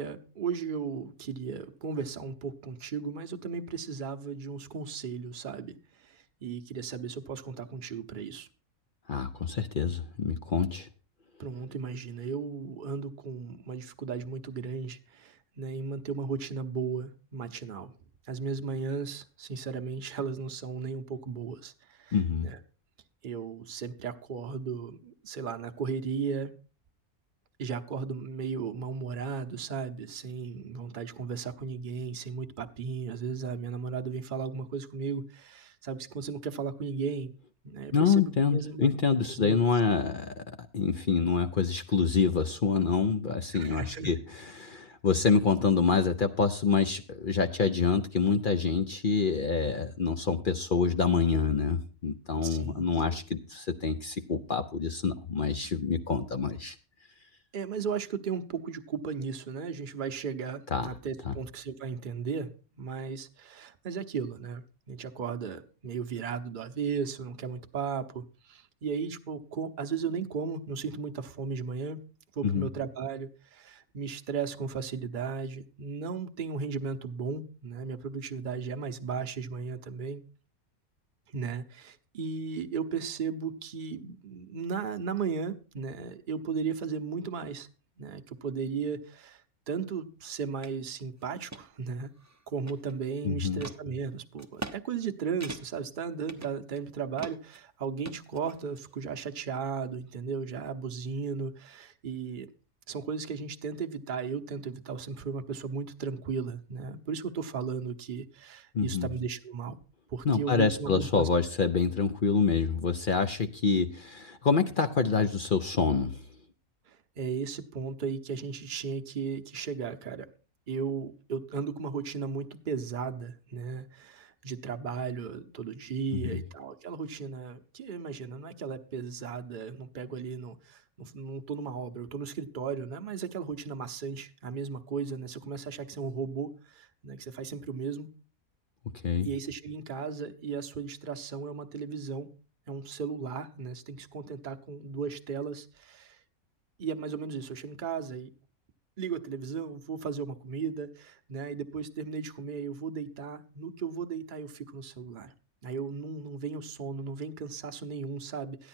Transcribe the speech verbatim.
É, hoje eu queria conversar um pouco contigo, mas eu também precisava de uns conselhos, sabe? E queria saber se eu posso contar contigo para isso. Ah, com certeza. Me conte. Pronto, imagina, eu ando com uma dificuldade muito grande, né, em manter uma rotina boa matinal. As minhas manhãs, sinceramente, elas não são nem um pouco boas, Uhum. né? Eu sempre acordo, sei lá, na correria, já acordo meio mal-humorado, sabe? Sem vontade de conversar com ninguém, sem muito papinho. Às vezes a minha namorada vem falar alguma coisa comigo, sabe? Que você não quer falar com ninguém, né? Eu Não, percebo que entendo, minhas entendo. Isso daí não emoções. é, enfim, não é coisa exclusiva sua, não. Assim, eu acho que você me contando mais até posso, mas já te adianto que muita gente eh, não são pessoas da manhã, né? Então, eu Sim, não sim. acho que você tem que se culpar por isso, não. Mas me conta mais. É, mas eu acho que eu tenho um pouco de culpa nisso, né? A gente vai chegar Tá, até esse tá. ponto que você vai entender, mas, mas é aquilo, né? A gente acorda meio virado do avesso, não quer muito papo. E aí, tipo, eu co- às vezes eu nem como, não sinto muita fome de manhã, vou pro meu Uhum. trabalho, me estresso com facilidade, não tenho um rendimento bom, né? Minha produtividade é mais baixa de manhã também, né, e eu percebo que na na manhã, né, eu poderia fazer muito mais, né, que eu poderia tanto ser mais simpático, né, como também me Uhum. estressar menos, pô, é coisa de trânsito, sabe, você tá andando, tá tá indo para o trabalho, alguém te corta, eu fico já chateado, entendeu, já buzino, e são coisas que a gente tenta evitar, eu tento evitar, eu sempre fui uma pessoa muito tranquila, né, por isso que eu tô falando que isso tá me Uhum. deixando mal, porque Não, eu vivo parece uma pela sua compulsão. voz que você é bem tranquilo mesmo. Você acha que como é que tá a qualidade do seu sono? É esse ponto aí que a gente tinha que que chegar, cara. Eu eu ando com uma rotina muito pesada, né, de trabalho todo dia e Uhum. tal, aquela rotina que imagina, não é que ela é pesada, eu não pego ali no não f não tô numa obra, eu tô no escritório, né, mas é aquela rotina maçante, a mesma coisa, né, você começa a achar que você é um robô, né, que você faz sempre o mesmo, Ok. e aí você chega em casa e a sua distração é uma televisão, é um celular, né, você tem que se contentar com duas telas, e é mais ou menos isso, eu chego em casa e ligo a televisão, vou fazer uma comida, né, e depois que terminei de comer, eu vou deitar, no que eu vou deitar eu fico no celular. Aí eu não não vem o sono, não vem cansaço nenhum, sabe.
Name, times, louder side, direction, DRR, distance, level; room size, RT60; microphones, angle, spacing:
voice 1, 0.0-5.8 6.0-8.5 11.4-17.9 18.3-22.2 22.4-22.6 23.2-26.5 27.6-37.3 37.6-38.9 39.3-39.6 43.5-44.1 52.4-52.8 57.5-62.5 62.7-72.0 72.4-80.2 81.3-87.7 88.0-89.4 89.7-92.1 92.5-102.5 102.9-109.8 110.1-111.3 116.9-120.3 120.7-138.1 139.2-142.3 142.7-146.2 146.8-148.3 149.0-155.3 155.6-158.7, right 5 dB, 40° right, 7 dB, 0.8 m, -36 dB
voice 2, 9.1-10.9 22.1-22.5 37.9-40.4 40.7-44.2 44.6-56.7 60.7-60.9 61.2-61.3 72.4-72.7 93.2-93.6 108.7-109.1 110.2-116.2 126.2-126.4 139.0-139.3, left 5 dB, 50° left, 8 dB, 0.6 m, -27 dB
sound 1, 90.6-90.8 91.2-91.6 92.2-93.1 93.6-93.8 94.4-94.8 95.0-95.1 95.4-95.9 96.3-96.9 97.2-97.6 98.0-98.8, right 2 dB, 20° right, 0.5 m, -42 dB
13.5 x 10.0 x 4.4 m, 0.36 s
omnidirectional pair, 1.5 m